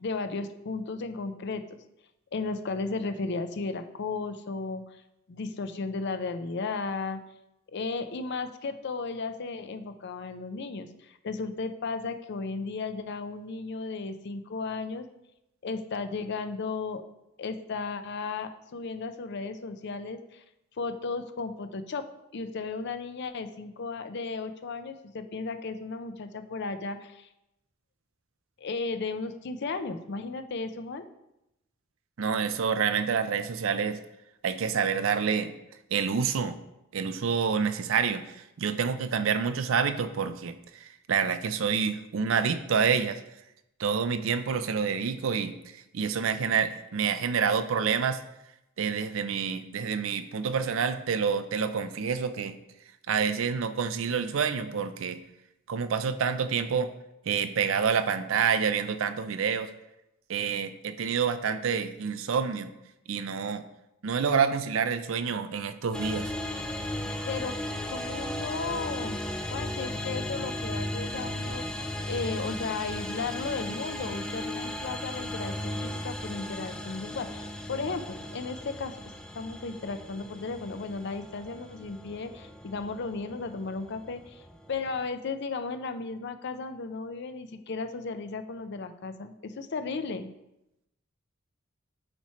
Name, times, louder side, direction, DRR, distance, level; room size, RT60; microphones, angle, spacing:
voice 1, 0.0-1.8 2.3-5.0 5.3-7.2 7.7-15.0 15.6-17.0 17.4-20.4 20.8-22.0 22.3-27.3 28.6-31.1 67.3-67.5 67.9-69.2 69.5-78.9 79.3-84.4 84.7-90.3, left 4 dB, 55° left, 9 dB, 0.5 m, -35 dB
voice 2, 32.2-34.0 34.4-35.5 35.9-36.6 36.9-43.2 43.8-48.2 48.8-52.6 53.1-55.2 55.7-56.9 57.3-59.7 60.3-62.7 63.1-63.6 64.0-66.3, right 6 dB, 70° right, 11 dB, 0.4 m, -28 dB
sound 1, 65.9-85.1, left 1 dB, 5° left, 0.4 m, -36 dB
9.0 x 3.2 x 4.2 m, 0.88 s
head